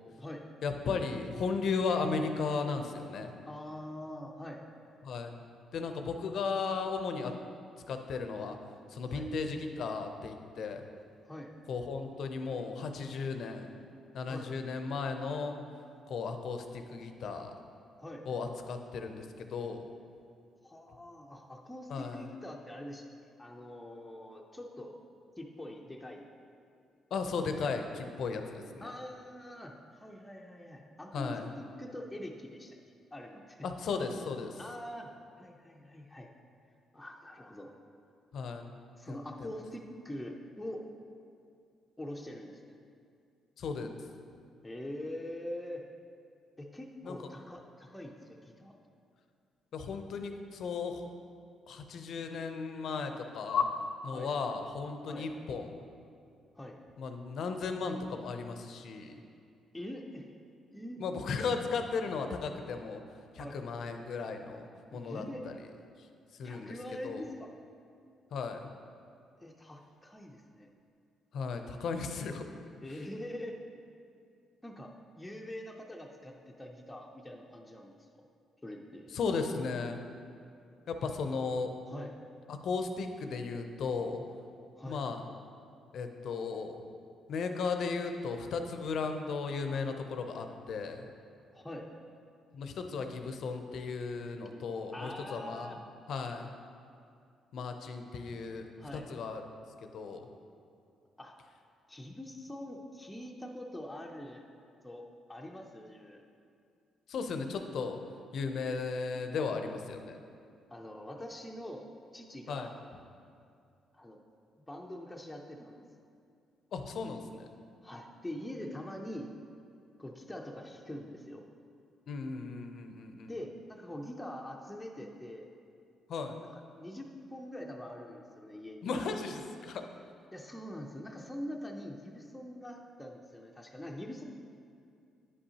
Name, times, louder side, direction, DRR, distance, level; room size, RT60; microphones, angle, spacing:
voice 1, 0.6-3.3 5.0-5.3 5.7-7.3 7.8-8.6 8.9-10.8 11.7-13.8 14.1-15.6 16.1-17.5 18.3-19.9 21.9-22.3 27.1-28.9 31.1-31.5 33.6-34.6 38.3-38.6 39.1-39.6 43.6-43.9 47.0-47.2 49.7-51.1 51.7-53.7 54.0-55.8 57.0-59.2 61.0-63.0 63.3-65.5 66.0-66.1 66.3-66.7 67.0-67.3 68.3-68.7 71.3-72.5 72.8-73.0 79.1-80.0 80.9-81.7 82.5-84.2 84.9-85.3 85.9-86.8 87.3-91.1 92.5-95.7 96.1-96.5 97.5-99.5 99.8-100.2 107.1-108.0 108.3-110.2 112.5-112.7 116.7-117.5 122.1-123.4 126.1-126.4 128.8-129.8, left 4 dB, 65° left, 6 dB, 0.5 m, -35 dB
voice 2, 3.5-4.7 9.1-9.2 11.3-11.5 14.3-14.5 18.0-18.3 20.6-23.1 23.4-25.0 25.4-26.3 28.8-32.8 33.1-33.7 34.6-35.1 35.4-36.3 36.9-37.7 39.0-40.8 42.0-42.8 44.6-45.9 46.6-48.7 54.1-54.3 55.1-55.3 56.6-56.8 59.7-60.3 60.7-61.0 63.4-63.6 64.9-65.4 66.4-67.5 69.4-70.7 72.8-73.5 74.6-77.9 78.6-79.1 81.9-82.1 84.8-85.0 91.5-91.9 94.9-95.8 98.8-99.0 101.2-101.4 101.9-104.4 104.8-105.0 105.3-106.2 109.4-109.5 110.7-111.8 112.1-112.7 113.9-114.2 114.7-115.9 117.8-119.3 120.0-121.5 123.3-125.4 126.8-128.9 130.3-134.2, left 1 dB, 10° left, 0 dB, 0.5 m, -44 dB
9.6 x 5.4 x 2.8 m, 2.4 s
cardioid pair, 90°, 0 cm